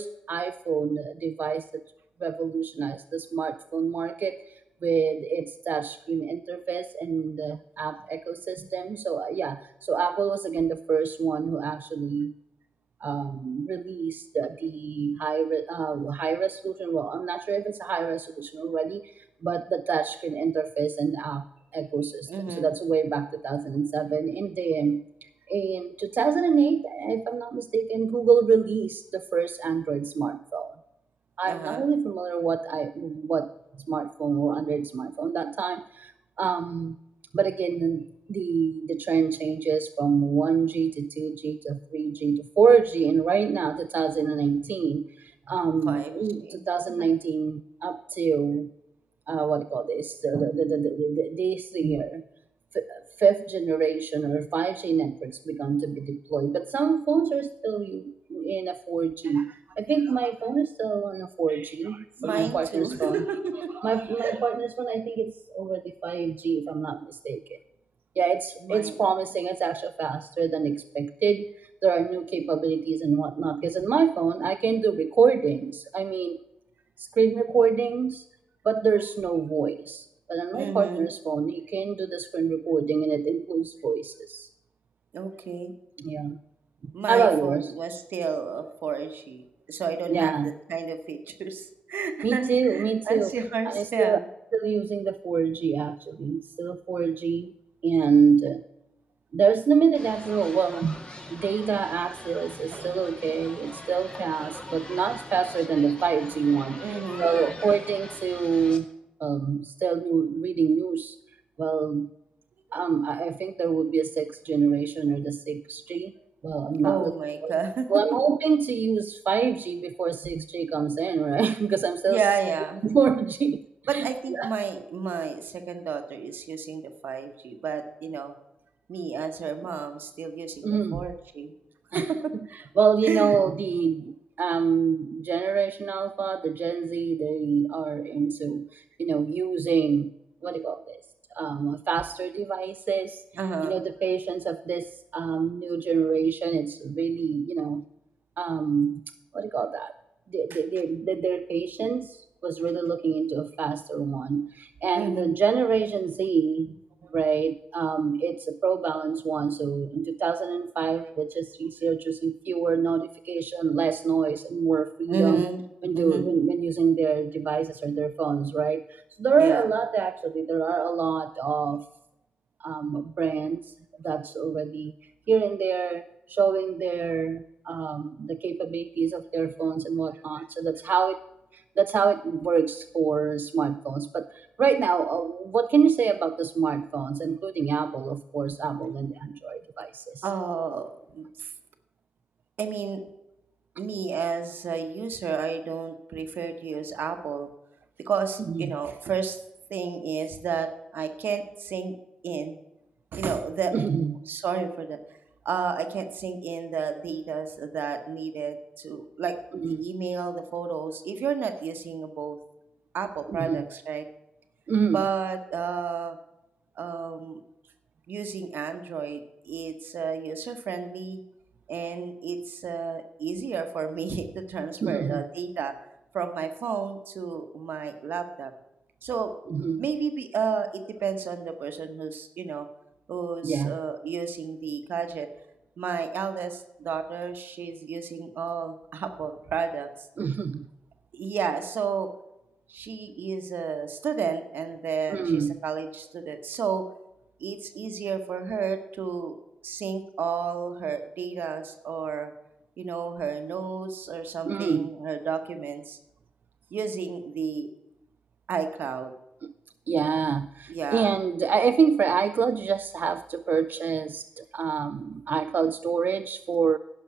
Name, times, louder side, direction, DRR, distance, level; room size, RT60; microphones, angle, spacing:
voice 1, 0.0-1.8 2.2-12.3 13.0-21.5 21.7-30.7 31.4-33.5 33.9-37.0 37.3-48.7 49.3-52.2 52.7-63.2 63.8-67.6 68.2-76.4 77.0-78.3 78.6-84.5 86.0-86.4 87.1-87.7 90.1-90.5 92.2-93.3 93.7-94.2 94.5-97.5 97.8-98.6 99.3-100.9 101.3-108.9 109.2-111.2 111.6-112.1 112.7-116.1 116.4-117.1 117.4-117.5 117.9-122.2 122.8-123.6 123.9-124.6 130.6-131.0 131.9-132.1 132.5-140.1 140.4-141.0 141.3-147.8 148.4-149.0 149.3-149.9 150.3-156.7 157.1-165.5 165.8-171.9 172.6-173.7 174.0-174.9 175.3-181.2 181.5-190.3 198.5-198.7 203.7-204.2 209.5-209.8 213.3-213.7 214.7-215.1 224.8-225.2 229.5-229.8 233.4-233.8 240.2-240.7 245.1-245.6 254.4-254.9 259.4-259.5 259.9-266.8, right 6 dB, 65° right, 10 dB, 0.4 m, -26 dB
voice 2, 22.3-22.7 31.5-31.9 45.9-46.1 46.4-46.6 47.0-47.1 62.2-63.7 64.2-64.3 68.6-69.0 80.5-81.1 85.1-85.7 86.9-89.4 89.7-90.3 90.7-94.2 106.8-107.3 112.7-112.8 116.8-117.9 122.0-122.8 123.9-128.3 128.9-131.5 131.9-132.0 133.0-133.3 143.3-143.8 150.5-150.6 154.9-155.4 161.0-161.1 163.7-163.9 165.1-165.6 165.9-166.3 169.4-169.7 180.1-180.2 190.2-191.5 192.6-193.0 193.8-197.5 198.0-199.4 199.7-201.9 202.2-202.6 203.1-203.7 204.2-205.0 205.4-212.4 212.9-214.0 214.8-216.2 216.8-217.4 218.1-221.2 221.7-225.8 226.1-228.5 229.0-229.3 229.7-232.7 233.1-235.3 235.8-240.1 241.1-242.1 242.7-246.8 247.4-249.3 249.6-252.3 252.8-256.0 256.7-257.7 258.5-259.1 260.7-261.1, right 6 dB, 85° right, 8 dB, 1.0 m, -31 dB
sound 1, 99.9-108.8, left 1 dB, 30° left, 1.9 m, -41 dB
11.5 x 5.4 x 8.5 m, 0.90 s
cardioid pair, 50°, 3 cm